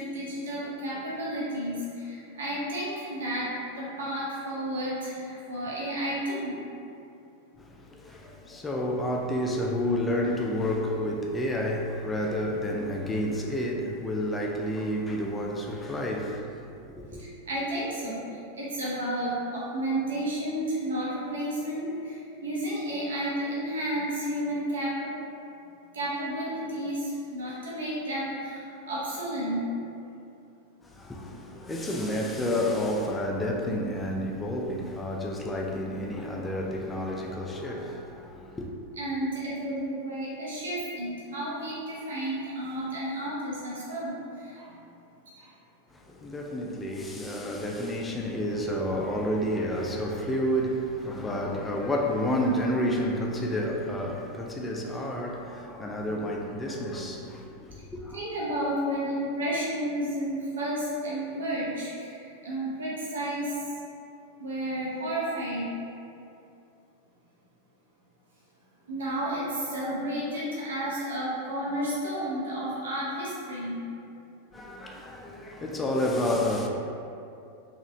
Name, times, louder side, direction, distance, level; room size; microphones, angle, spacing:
voice 1, 0.0-6.6 17.2-25.1 25.9-29.7 39.0-44.8 45.3-45.5 58.1-63.7 64.4-65.6 68.9-73.8, right 1 dB, 65° right, 0.6 m, -32 dB
voice 2, 7.6-17.2 30.8-38.7 45.9-58.2 74.5-76.7, equal, 15° left, 0.4 m, -30 dB
3.0 x 2.8 x 2.5 m
figure-of-eight pair, 90°, 0 cm